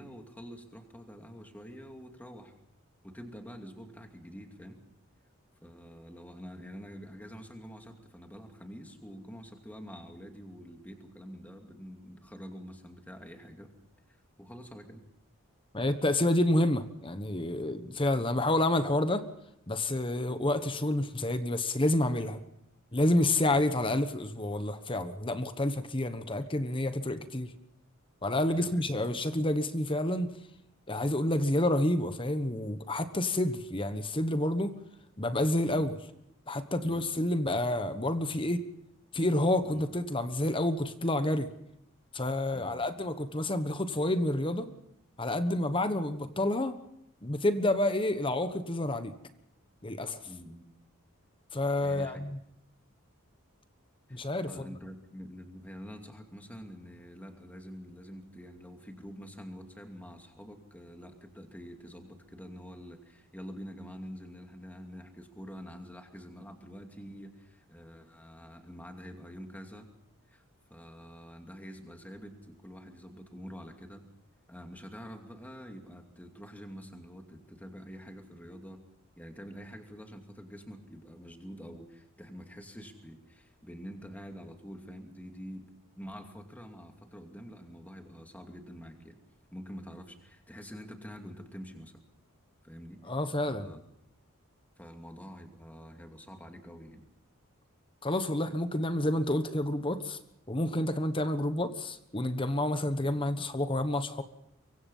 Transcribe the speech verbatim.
وتخلص تروح تقعد على القهوة شوية وتروح وتبدأ بقى الأسبوع بتاعك الجديد، فاهم؟ فلو أنا يعني أنا أجازة مثلا جمعة وسبت، فأنا بلعب خميس والجمعة وسبت بقى مع أولادي والبيت والكلام من ده، بنخرجهم مثلا بتاع أي حاجة وخلاص على كده. ما هي التقسيمه دي المهمه يعني. فعلا انا بحاول اعمل الحوار ده، بس وقت الشغل مش مساعدني، بس لازم اعملها. لازم الساعه دي على الاقل في الاسبوع، والله فعلا لا مختلفه كتير، انا متاكد ان هي هتفرق كتير. وعلى الاقل جسمي مش هيبقى بالشكل ده، جسمي فعلا عايز اقول لك زياده رهيبه، فاهم؟ وحتى الصدر، يعني الصدر برضو مبقاش زي الاول. حتى طلوع السلم بقى برضو في ايه، في ارهاق وانت بتطلع، مش زي الاول كنت بتطلع جري. فعلى قد ما كنت مثلا بتاخد فوائد من الرياضه، على قد ما بعد ما بتبطلها بتبدا بقى ايه العواقب تظهر عليك للاسف. هي دي حقيقة. فيعني مش عارف فانت والله. من- يعني انا انصحك مثلا ان لا، لازم لازم ت- يعني لو في جروب مثلا واتساب مع اصحابك، آه، لا تبدا ت- تظبط كده ان هو ال- يلا بينا يا جماعه ننزل نلح- نحجز كوره، انا هنزل احجز الملعب دلوقتي، آه، الميعاد هيبقى يوم كذا، فده هيبقى ثابت، كل واحد يظبط اموره على كده. آه، مش هتعرف بقى يبقى ت- تروح جيم مثلا، اللي هو ت- تتابع اي حاجه في الرياضه، يعني تعمل اي حاجه في الرياضه عشان خاطر جسمك يبقى مشدود، او تح- ما تحسش ب... بان انت قاعد على طول، فاهم؟ دي دي مع الفتره مع فتره قدام، لا الموضوع هيبقى صعب جدا معاك يعني. ممكن ما تعرفش، تحس ان انت بتنهج وانت بتمشي مثلا، فاهمني؟ اه ف... فعلا. فالموضوع هيبقى هيبقى صعب عليك قوي يعني. خلاص والله احنا ممكن نعمل زي ما انت قلت كده جروب واتس، وممكن انت كمان تعمل جروب واتس ونتجمعوا، مثلا تجمع انت صحابك واجمع صحابي،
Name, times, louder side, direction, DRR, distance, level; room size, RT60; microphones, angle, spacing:
voice 1, 0.0-2.5 3.0-4.8 5.6-13.7 14.1-15.0 18.4-18.5 28.6-29.1 35.7-35.9 36.8-37.1 39.6-39.9 42.5-42.8 50.2-50.7 51.8-52.2 54.1-54.2 54.5-69.9 70.3-70.4 70.7-74.0 74.5-78.8 79.2-85.7 86.0-89.2 89.5-92.0 92.6-93.8 94.8-97.1, equal, 5° left, 3 dB, 2.6 m, -47 dB
voice 2, 15.7-19.2 19.7-22.4 22.9-27.5 28.2-30.3 30.9-34.8 35.2-36.0 36.5-38.6 39.1-41.5 42.1-44.7 45.2-46.8 47.2-49.1 49.8-50.2 51.5-52.4 54.1-54.5 93.1-93.7 98.0-100.2 100.5-104.2, left 1 dB, 25° left, 10 dB, 1.2 m, -29 dB
24.5 x 23.5 x 5.6 m, 0.78 s
head